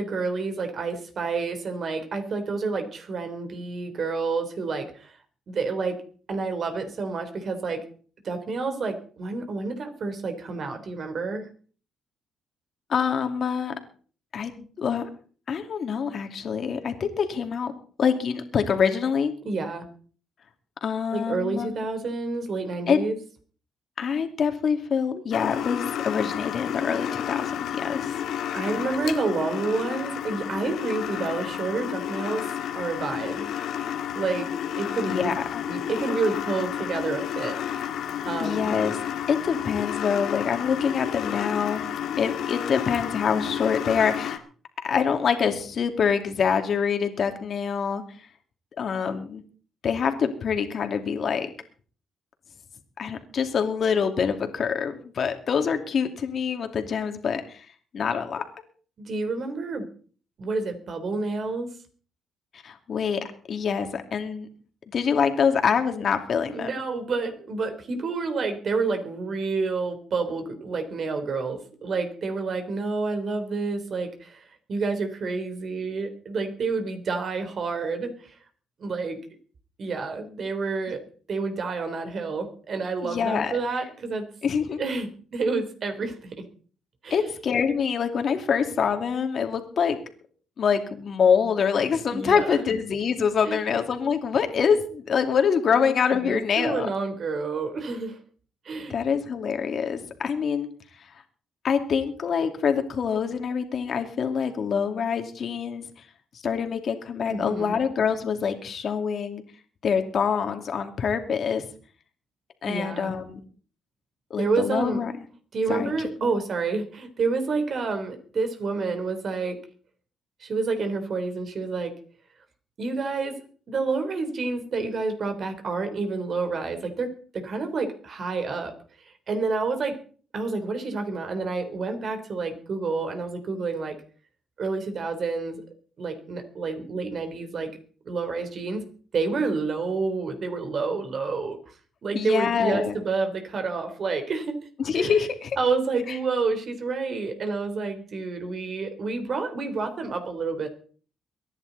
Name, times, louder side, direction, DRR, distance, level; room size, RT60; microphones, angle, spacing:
voice 1, 0.0-5.2 5.5-6.0 6.3-7.8 8.2-11.5 19.5-19.9 21.1-23.2 28.5-32.5 32.7-33.5 34.1-34.5 34.7-35.3 35.7-37.9 38.3-38.7 59.0-59.9 60.4-61.7 66.5-78.4 78.8-79.2 79.8-81.0 81.3-84.3 84.7-86.3 87.0-87.3 92.1-92.6 93.4-93.6 95.7-95.9 96.2-98.2 98.7-98.9 107.3-107.8 112.7-113.2 114.4-115.0 115.5-119.6 120.4-121.9 122.8-123.4 123.7-128.7 129.3-130.0 130.3-134.0 134.6-135.6 136.0-137.7 138.1-138.8 139.1-141.6 142.0-144.6 144.9-145.2 145.6-150.7, right 4 dB, 50° right, 7 dB, 3.7 m, -29 dB
voice 2, 12.9-13.7 14.3-15.1 15.5-17.7 18.0-19.3 20.8-21.7 22.9-23.0 24.0-28.1 35.1-35.6 38.4-39.0 39.3-41.8 42.2-44.4 44.8-48.0 48.8-49.4 49.8-51.5 53.0-57.6 57.9-58.4 62.5-64.5 64.9-66.7 83.0-83.5 84.4-84.8 87.1-90.0 90.6-96.9 98.9-100.7 101.6-105.8 106.4-109.4 109.8-111.7 112.6-113.4 114.3-115.1 115.7-115.9 116.2-116.4 142.1-143.0 144.8-145.6 146.1-146.2, left 6 dB, 55° left, 6 dB, 2.5 m, -25 dB
sound 1, 25.3-44.4, left 9 dB, 75° left, 1.6 m, -31 dB
23.5 x 10.5 x 4.1 m, 0.42 s
cardioid pair, 90°, 0 cm